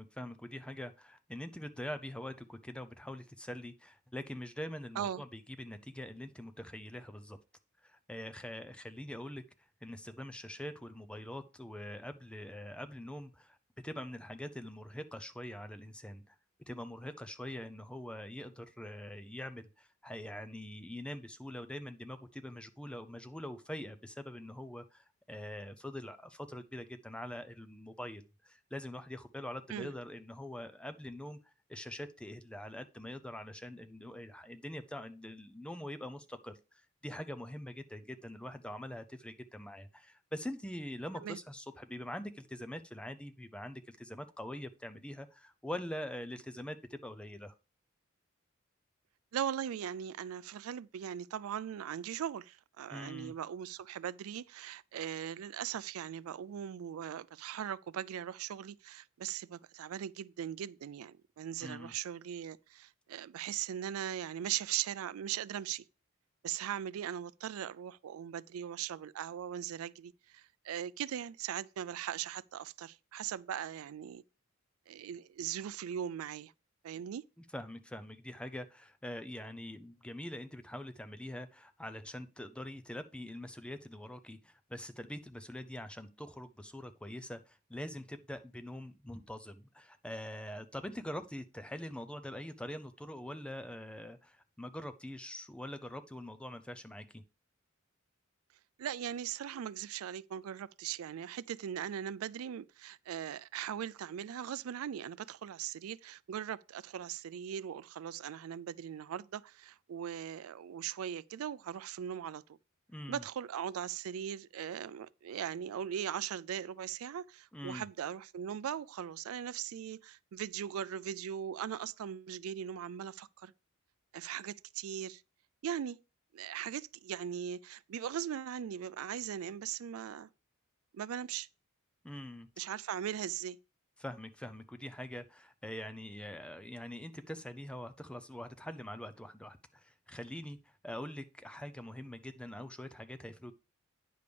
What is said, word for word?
فاهمِك، ودي حاجة إن أنتِ بتضيّعي بيها وقتِك وكده وبتحاولي تتسلّي، لكن مش دايمًا الموضوع آه. بيجيب النتيجة اللي أنتِ متخيّلاها بالضبط. آآ خ خلّيني أقول لِك إن استخدام الشاشات والموبايلات وقبل آآ قبل النوم بتبقى من الحاجات المُرهقة شوية على الإنسان، بتبقى مُرهقة شوية إن هو يقدر آه، يعمل ه يعني ينام بسهولة ودايمًا دماغه تبقى مشغولة ومشغولة وفايقة بسبب إن هو آآ فضل فترة كبيرة جدًا على الموبايل. لازم الواحد ياخد باله على قد ما إمم. يقدر إن هو قبل النوم الشاشات تقِل على قد ما يقدر علشان الن الح الدنيا بتاع د نومه يبقى مستقر، دي حاجة مهمة جدًا، جدًا الواحد لو عملها هتفرق جدًا معاه. بس أنتِ لمّا تمام. بتصحي الصبح بيبقى عندِك التزامات في العادي، بيبقى عندِك التزامات قوية بتعمليها والّا الالتزامات بتبقى قليلة؟ لا والله يعني أنا في الغالب يعني طبعًا عندي شغل، آآ يعني إمم، باقوم الصبح بدري، آآ للأسف يعني باقوم وباتحرك وباجري أروح شغلي، بس بابقى تعبانة جدًا، جدًا يعني، بانزل أروح إمم، شغلي، آآ باحس إن أنا يعني ماشية في الشارع مش قادرة أمشي، بس هاعمل إيه أنا باضطر أروح وأقوم بدري وأشرب القهوة وأنزل أجري، آآ كده يعني، ساعات ما بالحقش حتى أفطر، حسب بقى يعني آآ ظروف اليوم معايا، فاهمني؟ فاهمِك، فاهمِك، دي حاجة آآ يعني جميلة أنتِ بتحاولي تعمليها علشان تقدري تلبّي المسؤوليات اللي وراكِ، بس تلبية المسؤوليات دي عشان تخرج بصورة كويسة لازم تبدأ بنوم منتظم. آآ طَب أنتِ جرّبتِ تحلّي الموضوع ده بأي طريقة من الطرق والّا آآ ما جرّبتيش والّا جرّبتِ والموضوع ما نفعش معاكِ؟ لأ، يعني الصراحة ما اكذبش عليك ما جرّبتش يعني، حتّة إن أنا أنام بدري م آآ حاولت أعملها غصبٍ عني، أنا بادخل على السرير جرّبت أدخل على السرير وأقول خلاص أنا هانام بدري النهارده و وشوية كده وهاروح في النوم على طول. إمم، بادخل أقعد على السرير آآ يعني أقول إيه عشر دقايق، ربع ساعة إمم، وهابدأ أروح في النوم بقى وخلاص، ألاقي نفسي فيديو جَر فيديو، أنا أصلًا مش جاي لي نوم عمّالة أفكّر في حاجات كتير، يعني حاجات ك يعني بيبقى غصبٍ عني، بابقى عايزة أنام بس ما ما بانامش، إمم. مش عارفة أعملها إزاي. فاهمِك، فاهمِك، ودي حاجة آآ يعني آه، يعني أنتِ بتسعي ليها وهتخلص وهتتحل مع الوقت واحدة، واحدة. خلّيني أقول لِك حاجة مهمة جدًا أو شوية حاجات هيفرقوا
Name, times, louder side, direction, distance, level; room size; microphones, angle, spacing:
voice 1, 0.0-7.4 7.8-9.4 9.8-13.6 13.8-16.4 16.7-47.5 52.9-53.4 61.6-61.9 77.5-97.2 112.9-113.2 117.5-117.8 132.0-132.5 134.0-143.5, left 1 dB, 5° left, 0.5 m, -44 dB
voice 2, 49.3-65.8 66.4-74.2 74.9-76.5 76.8-77.2 98.8-112.4 113.1-123.5 124.1-125.2 125.6-126.0 126.3-130.3 130.9-131.5 132.6-133.6, right 9 dB, 85° right, 0.3 m, -39 dB
9.4 x 3.4 x 6.8 m
head